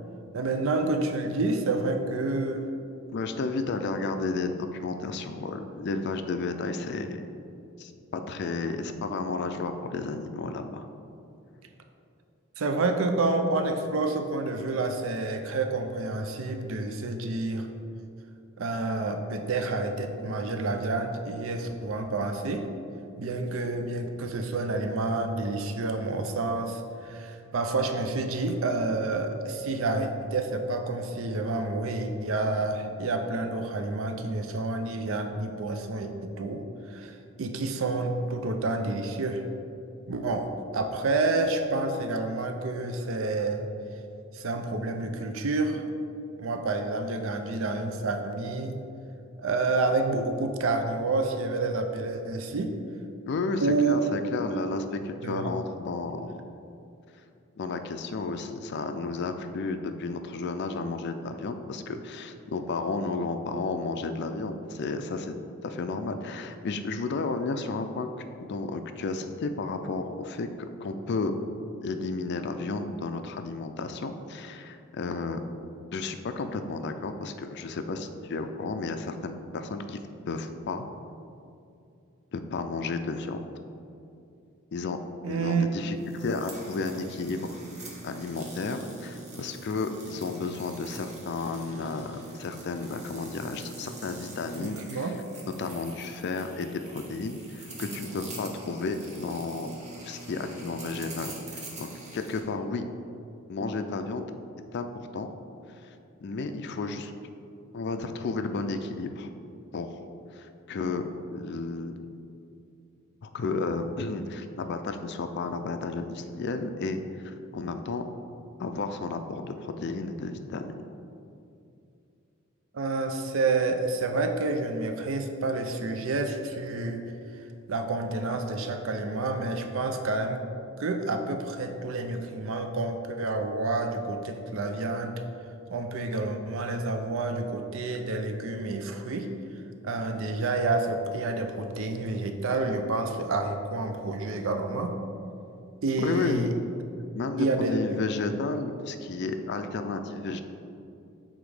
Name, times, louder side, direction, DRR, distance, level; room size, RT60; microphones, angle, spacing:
voice 1, 0.3-2.6 12.6-17.7 18.6-22.7 23.2-39.4 40.1-43.6 44.3-45.8 46.4-48.8 49.4-52.7 53.6-54.0 55.2-55.5 85.2-85.7 94.5-95.1 122.7-127.0 127.7-130.4 130.8-135.1 135.7-139.3 139.8-144.9 145.8-146.5 147.4-148.0, right 3 dB, 65° right, 6 dB, 0.5 m, -29 dB
voice 2, 3.1-7.3 7.8-10.9 53.3-56.4 57.6-65.4 65.6-68.1 68.4-71.3 71.8-75.4 75.9-80.0 80.3-80.9 82.3-83.4 84.7-85.0 85.3-87.6 88.0-95.1 95.6-99.7 100.0-102.8 103.5-104.3 104.7-105.3 105.8-105.9 106.2-107.1 107.7-109.3 109.7-110.0 110.3-112.0 113.2-118.0 118.6-120.8 146.0-146.6 147.1-147.5 147.7-150.4, left 3 dB, 50° left, 8 dB, 0.4 m, -32 dB
sound 1, 86.0-102.4, right 2 dB, 30° right, 1.1 m, -44 dB
7.1 x 3.7 x 4.8 m, 2.6 s
head